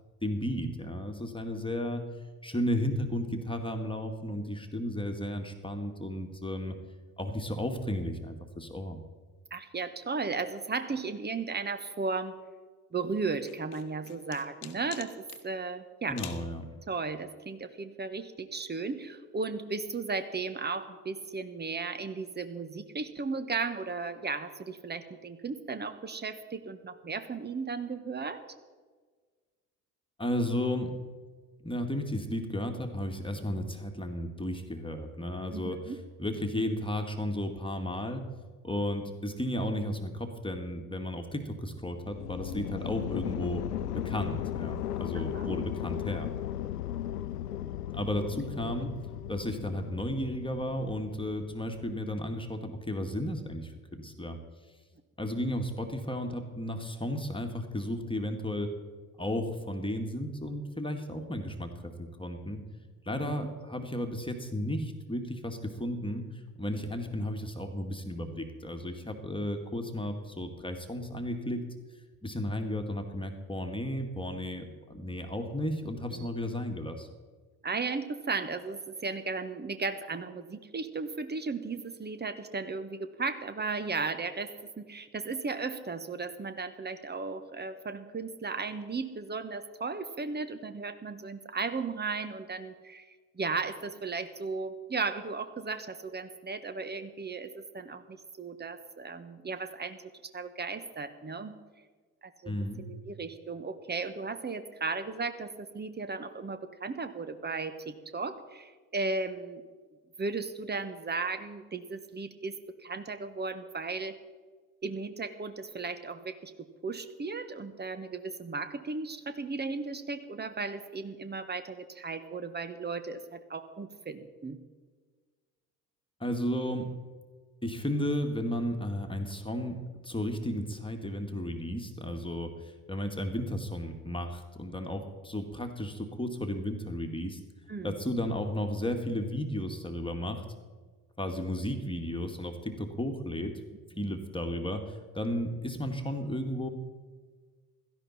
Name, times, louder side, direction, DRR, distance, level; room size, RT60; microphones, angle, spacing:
voice 1, 0.2-2.0 2.4-6.8 7.2-9.0 16.1-16.7 30.2-30.9 31.6-35.8 36.2-38.3 38.6-43.7 43.9-46.3 47.9-48.9 49.3-54.4 55.2-58.7 59.2-62.6 63.1-66.3 66.6-71.6 72.2-77.1 102.4-102.8 126.2-126.9 127.6-129.8 130.0-137.4 137.8-140.4 141.2-143.5 144.0-146.7, equal, 10° left, 4 dB, 2.1 m, -34 dB
voice 2, 9.5-12.3 12.9-15.1 15.4-16.2 16.9-28.4 35.5-36.0 45.1-45.5 48.6-48.9 63.1-63.4 76.1-76.3 77.6-100.0 100.3-101.6 102.2-109.6 110.2-112.6 112.8-114.2 114.8-116.5 116.8-124.6 137.7-138.0 143.9-144.0, right 4 dB, 20° right, 11 dB, 1.5 m, -35 dB
sound 1, 13.5-15.4 16.2-16.5, left 11 dB, 70° left, 1.4 m, -44 dB
sound 2, 42.0-52.0, left 12 dB, 90° left, 0.5 m, -36 dB
16.5 x 13.5 x 4.3 m, 1.5 s
hypercardioid pair, 55°, 45 cm